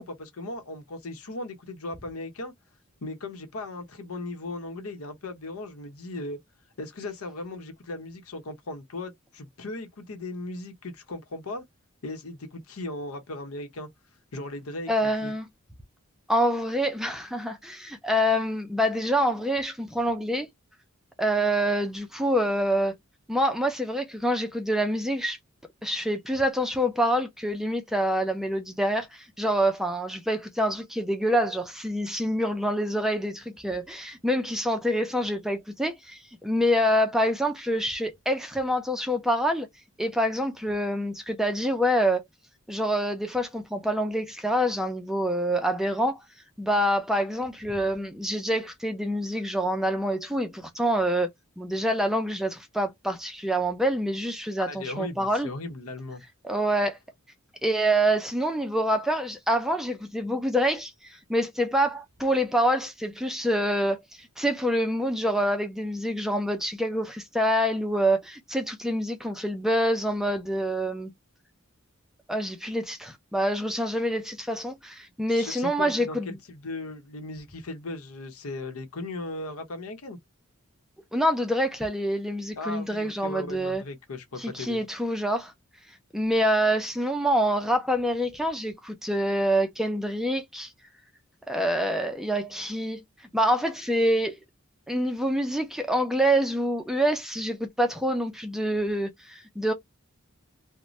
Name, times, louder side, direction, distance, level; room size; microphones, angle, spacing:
voice 1, 0.0-2.5 3.0-6.4 6.8-11.6 12.0-13.9 14.3-15.3 54.6-56.2 75.3-80.2 82.6-84.8, left 2 dB, 90° left, 0.8 m, -37 dB
voice 2, 14.9-15.5 16.3-20.5 21.2-23.0 23.3-25.4 25.8-39.7 40.0-42.2 42.7-46.2 46.6-51.3 51.6-55.5 56.4-57.0 57.6-71.1 72.3-76.4 81.1-83.8 84.4-85.5 86.1-90.7 91.5-93.0 93.3-94.4 94.9-99.7, equal, ahead, 0.4 m, -26 dB
2.5 x 2.1 x 3.1 m
head